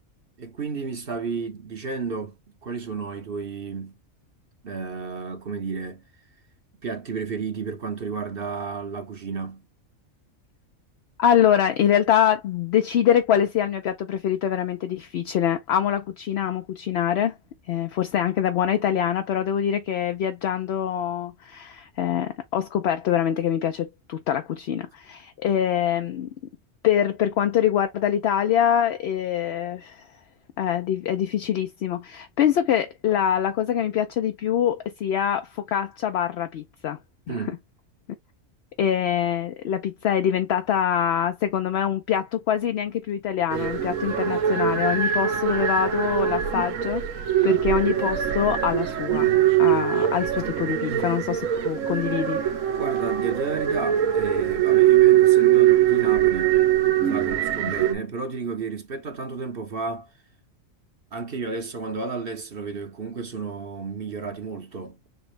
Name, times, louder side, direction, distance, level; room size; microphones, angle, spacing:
voice 1, 0.4-2.4 2.6-4.0 4.6-6.0 6.8-9.6 37.3-37.6 50.7-51.1 52.8-56.6 57.1-60.1 61.1-65.0, right 4 dB, 45° right, 1.2 m, -32 dB
voice 2, 11.2-17.4 17.7-26.3 26.8-30.1 30.6-37.0 37.3-37.4 38.8-52.4, left 9 dB, 65° left, 0.7 m, -24 dB
sound 1, 43.5-57.9, right 11 dB, 75° right, 1.2 m, -22 dB
5.2 x 3.1 x 3.1 m
omnidirectional pair, 1.4 m